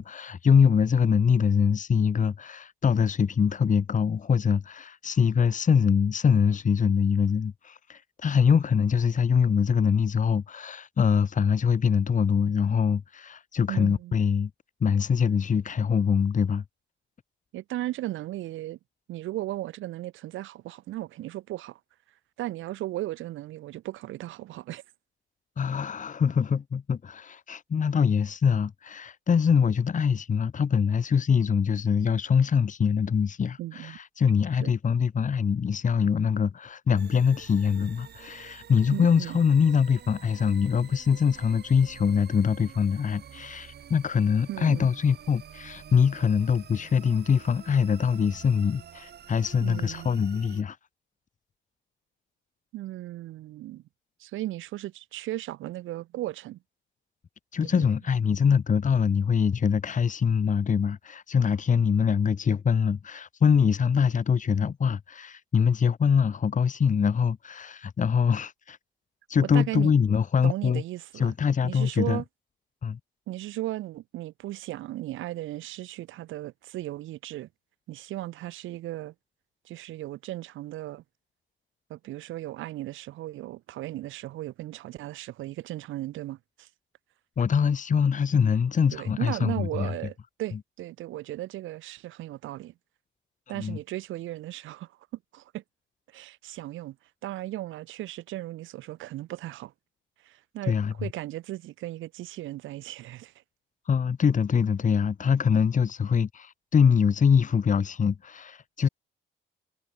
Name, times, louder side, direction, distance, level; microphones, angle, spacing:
voice 1, 0.0-14.5 14.8-16.6 25.6-50.8 57.5-68.8 69.3-70.8 71.2-72.2 72.8-73.0 87.4-89.9 93.5-93.8 100.7-100.9 103.9-108.9, left 6 dB, 40° left, 1.5 m, -24 dB
voice 2, 13.7-14.2 17.5-18.8 19.1-21.8 22.4-24.8 33.6-34.0 34.6-34.7 38.9-39.4 44.5-44.9 49.6-50.1 52.7-53.8 54.2-56.6 57.6-57.9 69.4-69.9 70.4-71.3 71.6-72.2 73.3-77.5 77.9-79.1 79.6-81.0 81.9-86.7 88.9-92.7 93.5-94.9 95.3-95.6 96.1-97.0 97.2-99.7 100.2-103.3, right 15 dB, 80° right, 0.8 m, -36 dB
Pitch Paradox up, 37.0-50.6, right 9 dB, 55° right, 2.3 m, -48 dB
cardioid pair, 90°, 20 cm